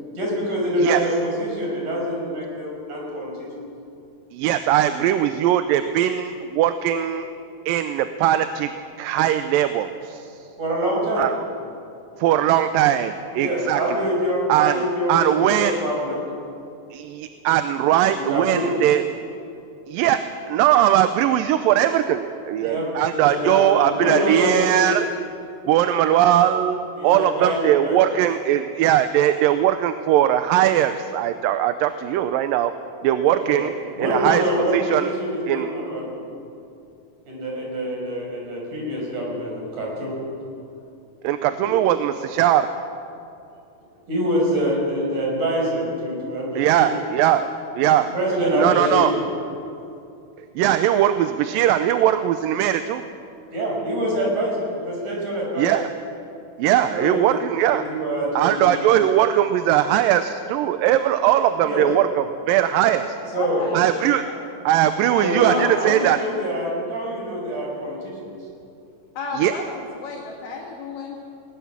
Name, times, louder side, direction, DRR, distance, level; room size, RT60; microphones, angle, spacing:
voice 1, 0.1-3.5 10.6-11.3 13.3-16.2 18.1-18.7 22.6-22.9 23.2-24.9 27.0-28.0 33.3-33.6 34.0-36.1 37.3-40.2 41.6-41.8 44.1-46.9 48.1-49.1 53.5-55.7 56.9-58.7 61.6-61.8 63.3-63.6 65.2-68.3, equal, 60° right, -2 dB, 7.0 m, -25 dB
voice 2, 4.3-7.3 7.7-8.7 9.0-10.5 11.2-11.4 12.2-13.8 14.5-15.8 16.9-19.0 19.9-20.2 20.5-25.1 25.7-32.7 33.0-34.4 34.7-35.1 35.5-35.7 41.2-42.7 46.6-48.1 48.5-49.1 50.6-53.0 55.6-55.9 56.6-57.9 58.4-63.2 63.7-64.3 64.7-66.2 69.4-69.5, right 11 dB, 85° right, 10 dB, 2.4 m, -20 dB
voice 3, 63.3-63.8 64.3-64.5 65.1-65.7 69.2-71.2, left 4 dB, 75° left, -4 dB, 4.0 m, -33 dB
21.0 x 19.5 x 7.3 m, 2.6 s
omnidirectional pair, 4.0 m